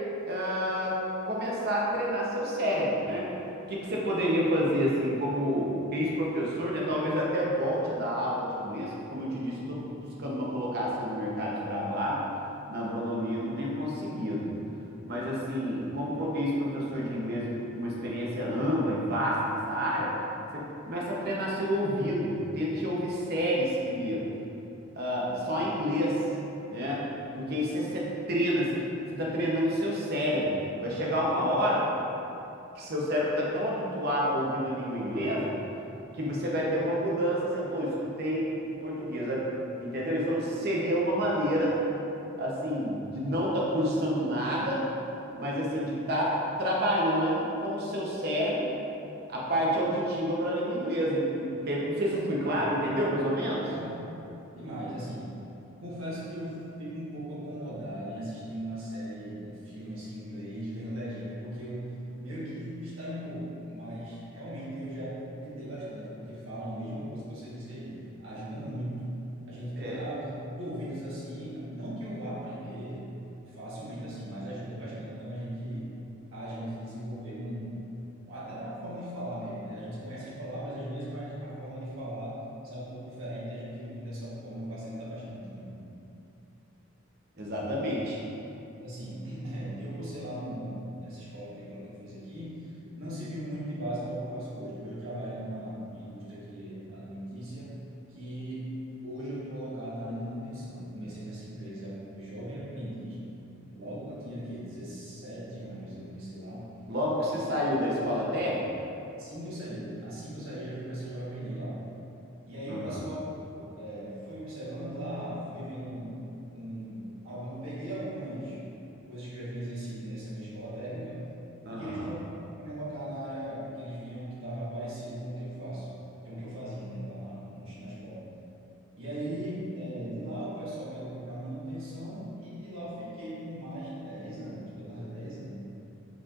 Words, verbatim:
uh, começar a treinar seu cérebro, né? O que, que você poderia fazer, assim, como ex-professor, né? Talvez até volte a dar aula de inglês, como eu te disse, estou buscando uma colocação no mercado de trabalho, na agronomia eu não tenho conseguido. Mas, assim, como ex-professor de inglês, uma experiência ampla e vasta nessa área, você começa a treinar seu ouvido, tente ouvir séries primeiro, uh, só em inglês, né? Porque aí você, você treina, você está treinando o seu cérebro. Vai chegar uma hora que seu cérebro está tão habituado a ouvir a língua inglesa que você vai ter uma mudança, você pô, escutei português, entendeu? Então seria uma maneira, assim, de não estar tá cursando nada, mas assim, de estar tá trabalhando com o seu cérebro a parte auditiva para a língua inglesa. Não sei se eu fui claro, entendeu? Mais ou menos? Demais, assim. Confesso que eu fico um pouco acomodado em assistir uma série, um filme assim, em inglês, de legendinha, porque eu meio que está um pouco, mas realmente eu já tentei bastante, porque falam a mesma coisa que você disse aí, ajuda muito. A gente treinar é. ouvidos assim, não que eu vá aprender facilmente assim, mas ajuda bastante. Então a gente, a gente desenvolver um, até na forma de falar mesmo, né? A gente conhece as palavras às vezes, mas a forma de falar é um pouco diferente, a gente dessa forma facilita bastante também. Exatamente. Assim, eu vou ser lá no, nessa escola agrícola que eu fiz aqui, não serviu muito de base para algumas coisas. Hoje eu trabalho numa indústria aqui alimentícia, que hoje eu estou alocado na área de manutenção. Comecei nessa empresa jovem aprendiz, logo quando tinha aqui dezessete anos eu comecei lá. Logo que você saiu da escola técnica? Assim que eu saí, assim que eu saí eu comecei a aprender lá. E aí o pessoal é, foi observando lá, foi vendo um, algum, peguei algumas coisas que eu havia exercido nessa minha escola técnica, uhum. E eles foram me colocar na área que eles viram que estava parecido com o que eu faço, com o que eu fazia, né, lá na escola. E aí, é, de lá o pessoal me alocou para manutenção e de lá eu fiquei por mais de dez anos, estou quase dez anos.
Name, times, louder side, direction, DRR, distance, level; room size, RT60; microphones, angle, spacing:
voice 1, 0.3-1.0 1.2-3.3 3.7-9.8 10.2-12.2 12.7-14.5 15.0-20.1 20.5-24.2 24.9-26.2 26.7-27.0 27.4-28.8 29.1-30.5 30.8-31.8 32.7-35.6 36.1-39.4 39.8-41.7 42.4-44.9 45.3-48.7 49.3-53.6 69.8-70.0 87.4-88.2 106.9-108.7 112.7-113.0 121.6-122.1, equal, 50° right, -4 dB, 0.8 m, -29 dB
voice 2, 25.1-25.5 41.1-41.2 52.5-52.6 53.6-54.0 54.5-55.3 55.8-61.9 62.2-69.0 69.4-73.1 73.5-75.9 76.3-77.8 78.2-82.3 82.6-85.7 88.8-97.7 98.1-98.7 99.0-103.2 103.7-106.7 107.3-107.4 109.2-111.8 112.5-113.2 113.5-116.2 116.5-118.6 119.1-121.2 121.7-122.2 122.6-125.9 126.2-128.3 128.9-135.6, right 1 dB, 75° right, -9 dB, 1.3 m, -38 dB
4.9 x 4.3 x 2.5 m, 2.9 s
head